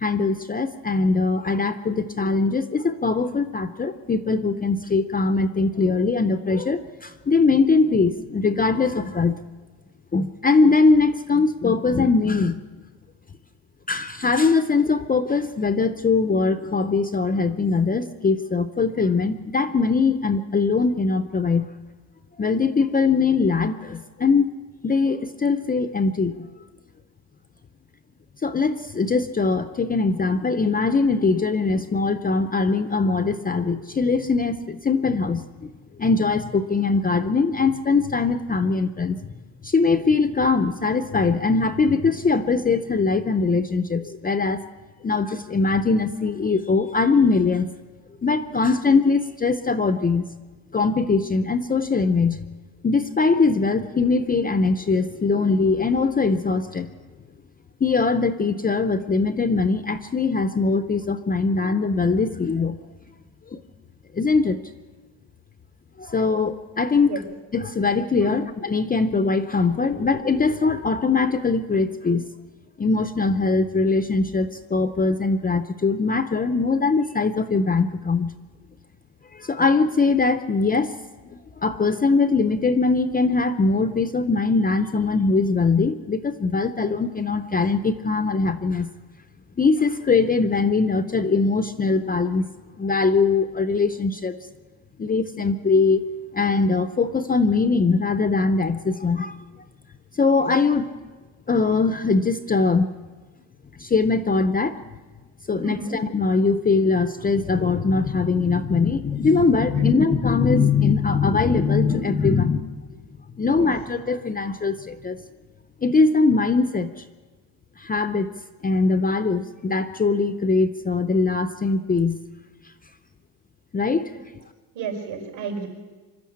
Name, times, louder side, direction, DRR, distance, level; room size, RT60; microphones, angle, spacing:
voice 1, 0.0-9.4 10.1-12.6 13.9-21.7 22.4-24.5 24.8-26.5 28.4-35.7 36.0-39.2 39.6-44.6 45.0-47.7 48.2-50.2 50.7-52.4 52.8-56.9 57.8-62.8 63.5-63.6 64.1-64.6 66.0-67.2 67.5-72.3 72.8-78.3 79.3-80.9 81.3-88.9 89.6-92.5 92.8-94.4 95.0-96.0 96.3-99.3 100.2-100.9 101.5-102.9 103.8-104.8 105.5-112.9 113.4-115.2 115.8-117.0 117.8-118.3 118.6-122.2 123.7-124.1, left 4 dB, 20° left, 10 dB, 0.5 m, -21 dB
voice 2, 105.6-105.9 109.7-110.0 113.5-113.7 124.7-125.7, right 5 dB, 70° right, 2 dB, 5.3 m, -32 dB
25.5 x 12.0 x 8.5 m, 1.3 s
cardioid pair, 155°, 47 cm